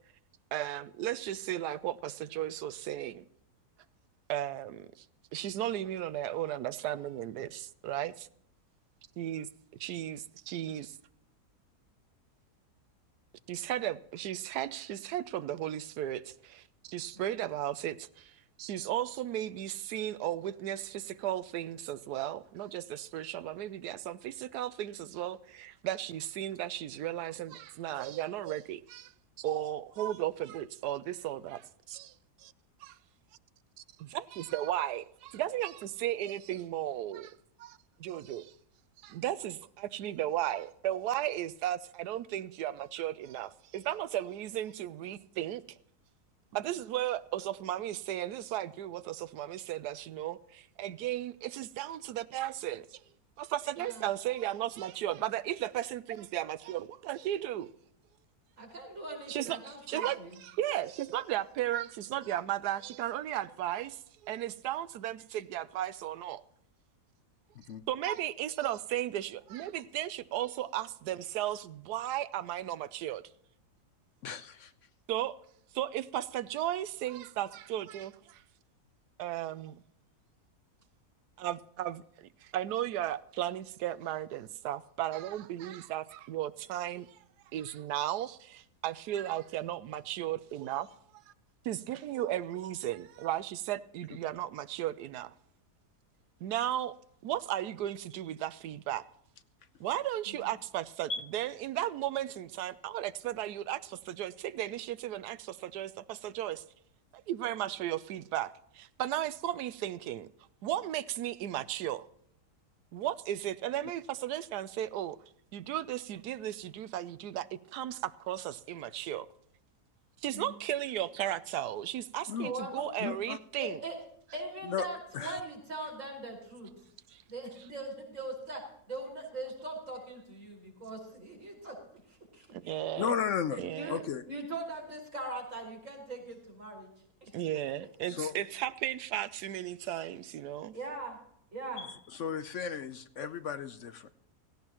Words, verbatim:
um, let's just say like what Pastor Joyce was saying. Um, she's not leaning on her own understanding in this, right? She's she's she's she's had a she's had she's heard from the Holy Spirit. She's prayed about it. She's also maybe seen or witnessed physical things as well, not just the spiritual, but maybe there are some physical things as well that she's seen that she's realizing that nah, you're not ready, or hold off a bit, or this or that. That is the why. She doesn't have to say anything more, Jojo. That is actually the why. The why is that I don't think you are matured enough. Is that not a reason to rethink? But this is where Osofo Mami is saying, this is why I agree with what Osofo Mami said, that, you know, again, it is down to the person. Because Pastor James can say they are not matured, but the- if the person thinks they are matured, what can she do? I can't do anything. She's not, she's not, yeah, she's not their parent, she's not their mother. She can only advise, and it's down to them to take the advice or not. So maybe instead of saying they should, maybe they should also ask themselves, why am I not matured? So, so if Pastor Joy says that, Jojo, um, I've, I've, I know you are planning to get married and stuff, but I don't believe that your time is now. I feel like you're not matured enough. She's giving you a reason, right? She said you, you are not matured enough. Now, what are you going to do with that feedback? Why don't you ask Pastor? Then, in that moment in time, I would expect that you would ask Pastor Joyce, take the initiative and ask Pastor Joyce, Pastor Joyce, thank you very much for your feedback. But now it's got me thinking, what makes me immature? What is it? And then maybe Pastor Joyce can say, oh, you do this, you did this, you do that, you do that. It comes across as immature. She's not killing your character. Oh. She's asking you to go and rethink. Even No. that, when you tell them the truth, they, they, they, will start, they, will not, they will stop talking to you because you told, Yeah. No, no, no, no. Yeah. Okay. you told them this character, you can't take it to marriage. Yeah. It's So, it's happened far too many times, you know. Yeah, yeah. so the thing is, everybody's different.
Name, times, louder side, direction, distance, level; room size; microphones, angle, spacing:
voice 1, 0.5-3.2 4.3-5.1 5.3-8.3 9.2-9.5 9.8-11.0 13.5-18.3 18.6-29.1 29.4-32.5 32.8-33.0 34.0-38.5 39.0-45.8 46.5-53.0 53.4-57.7 59.3-66.4 67.9-73.2 75.1-75.4 75.7-78.4 79.2-79.8 81.4-82.0 82.4-87.2 87.5-90.9 91.6-95.3 96.4-97.0 97.2-99.1 99.8-106.6 107.1-110.3 110.6-112.1 112.9-115.2 115.5-119.3 120.2-123.8 127.1-127.2 132.5-133.1 133.6-134.0 137.3-140.7, right 12 dB, 80° right, 1.2 m, -35 dB
voice 2, 58.6-60.3 100.2-100.3 120.3-120.5 122.4-122.9 123.6-124.0 124.3-126.7 127.3-131.8 132.1-132.8 133.5-136.9 137.2-137.4 137.8-137.9 140.7-141.2 141.5-141.8, right 2 dB, 50° right, 5.4 m, -41 dB
voice 3, 74.2-74.7 101.1-101.2 122.3-122.5 123.0-123.4 124.6-124.9 125.1-125.4 133.0-133.6 133.9-134.2 138.1-138.4 141.8-144.1, left 7 dB, 60° left, 0.9 m, -34 dB
17.5 x 15.5 x 3.0 m
omnidirectional pair, 1.7 m